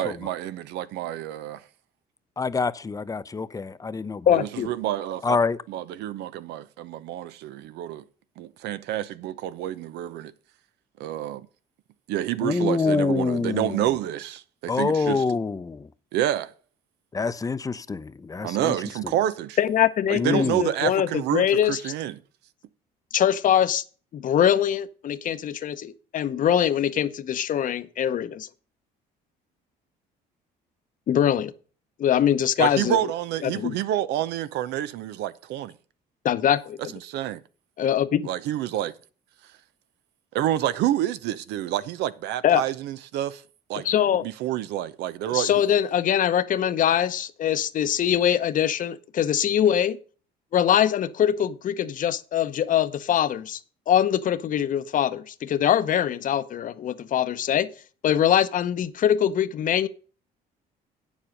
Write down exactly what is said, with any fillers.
my, my image, like my. Uh... I got you. I got you. Okay, I didn't know. This was written by uh, All right. my, the hero monk at my at my monastery. He wrote a fantastic book called "Wade in the River," and it. Uh, yeah, Hebrew Israelites, they never want to. They don't know this. They think oh. it's just. Yeah. That's interesting. That's I know. He's from Carthage. Saint Athanasius, like, they don't know the African the roots of Christianity. Church fathers, brilliant when it came to the Trinity, and brilliant when it came to destroying Arianism. Brilliant. I mean, this guy. Like he wrote on the he, he wrote on the Incarnation when he was like twenty. Exactly. That's insane. Uh, like he was like, everyone's like, who is this dude? Like he's like baptizing yeah. and stuff. Like so, before he's like like they're like. So then again, I recommend guys is the C U A edition because the C U A relies on the critical Greek of the just of of the fathers on the critical Greek of the fathers because there are variants out there of what the fathers say, but it relies on the critical Greek manual.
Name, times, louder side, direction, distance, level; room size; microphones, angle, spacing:
voice 1, 0.0-1.6 4.3-5.4 5.7-8.0 8.4-10.3 11.0-11.5 12.1-15.2 16.1-16.5 18.4-19.6 20.1-22.2 32.6-35.7 37.0-37.4 38.2-38.9 40.3-43.4 43.7-43.9 44.2-45.5, right 12 dB, 80° right, 0.8 m, -28 dB
voice 2, 2.4-4.3 5.2-5.6 12.4-13.8 14.7-15.9 17.1-18.7 20.2-20.6, left 4 dB, 20° left, 0.6 m, -26 dB
voice 3, 4.3-4.7 19.6-21.8 23.1-23.8 24.1-28.5 31.1-31.5 32.0-33.0 33.4-33.8 36.2-36.8 37.8-38.2 42.4-42.6 43.8-44.2 45.3-50.0 50.5-53.6 53.9-57.7 58.0-59.9, left 10 dB, 50° left, 0.9 m, -23 dB
8.7 x 7.2 x 6.5 m
cardioid pair, 110°, 17 cm